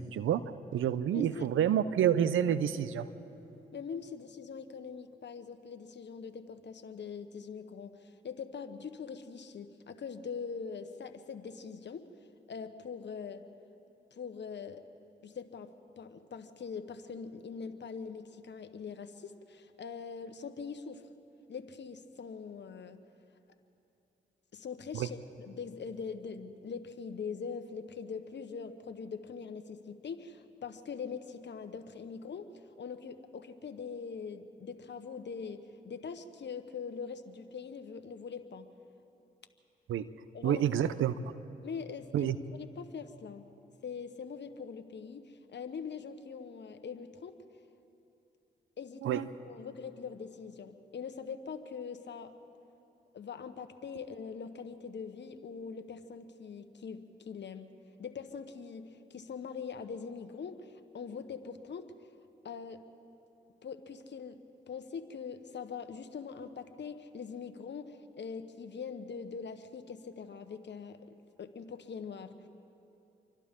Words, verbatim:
Tu vois, aujourd'hui, Mais il faut c'est vraiment prioriser les décisions. Mais même ces décisions économiques, par exemple les décisions de déportation des, des immigrants, n'étaient pas du tout réfléchies à cause de euh, ça- cette décision euh, pour, euh, pour euh, je sais pas, par- parce qu'il parce qu'il n'aime pas les Mexicains, il est raciste, euh, son pays souffre. Les prix sont, euh, sont très Oui, chers. Des- des- des- les prix des œufs, les prix de plusieurs produits de première nécessité, parce que les Mexicains et d'autres immigrants ont occu- occupé des, des travaux, des, des tâches qui- que le reste du pays ne, veut- ne voulait pas. oui, oui, Voilà. exactement. Mais euh, il Oui, ne fallait pas faire cela. C'est, c'est mauvais pour le pays. Euh, même les gens qui ont euh, élu Trump hésitent oui, maintenant, regrettent leur décision. Ils ne savaient pas que ça va impacter euh, leur qualité de vie ou les personnes qui, qui, qui l'aiment. Des personnes qui, qui sont mariées à des immigrants ont voté pour Trump euh, pour- puisqu'ils pensaient que ça va justement impacter les immigrants euh, qui viennent de, de l'Afrique, et cetera, avec euh, une peau qui est noire.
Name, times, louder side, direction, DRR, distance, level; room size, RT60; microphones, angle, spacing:
voice 1, 0.0-3.1 24.9-25.1 39.9-40.1 40.4-41.1 42.1-42.4 49.0-49.3, right 10 dB, 75° right, 14 dB, 0.8 m, -28 dB
voice 2, 1.1-1.5 3.7-12.1 12.5-13.5 14.1-14.8 15.2-21.1 21.5-23.0 24.5-32.5 32.8-38.7 40.3-40.6 41.6-43.5 43.8-47.4 48.8-52.3 53.1-57.7 58.0-61.9 62.4-62.8 63.6-71.0 71.4-72.5, left 6 dB, 60° left, 9 dB, 1.3 m, -43 dB
28.5 x 24.0 x 3.8 m, 2.8 s
hypercardioid pair, 40°, 21 cm